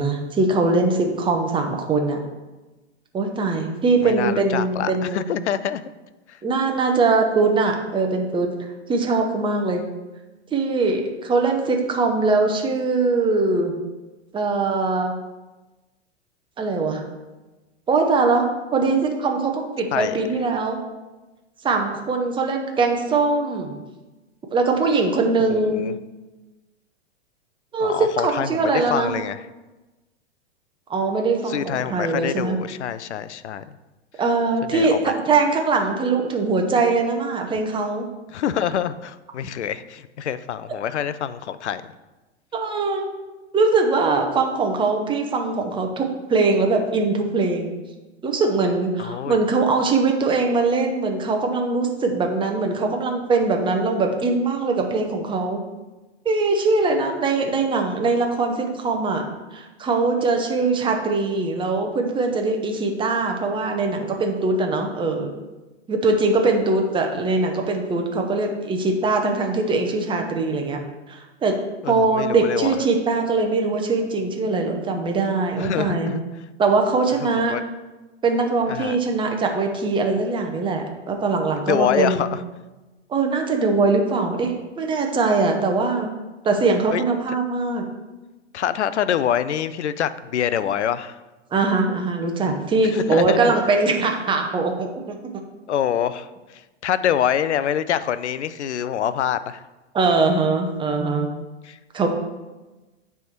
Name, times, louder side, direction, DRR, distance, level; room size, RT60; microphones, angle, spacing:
voice 1, 0.0-2.2 3.1-5.3 6.4-8.5 8.9-9.8 10.5-13.7 14.3-15.1 16.6-17.0 17.9-20.8 21.6-23.7 24.5-25.8 27.7-29.1 30.9-32.6 34.2-35.0 35.3-38.0 42.5-43.1 43.5-47.7 48.2-55.6 56.2-59.2 59.5-65.3 65.9-70.8 71.1-71.6 71.8-76.1 76.6-77.5 78.2-82.3 83.1-86.1 86.4-87.9 91.5-95.4 99.9-101.3 101.9-102.1, right 3 dB, 15° right, 3 dB, 0.9 m, -21 dB
voice 2, 4.0-5.8 6.3-6.4 19.9-20.2 25.5-26.0 27.8-29.4 31.5-33.8 34.6-35.1 38.3-41.8 49.0-49.4 71.8-72.8 75.6-76.2 77.5-77.6 78.7-79.0 81.6-82.4 86.9-87.0 88.5-91.2 92.9-93.5 95.7-96.3 96.5-99.6 101.6-101.8, left 9 dB, 80° left, 14 dB, 0.5 m, -25 dB
9.2 x 3.5 x 4.4 m, 1.1 s
hypercardioid pair, 105°, 34 cm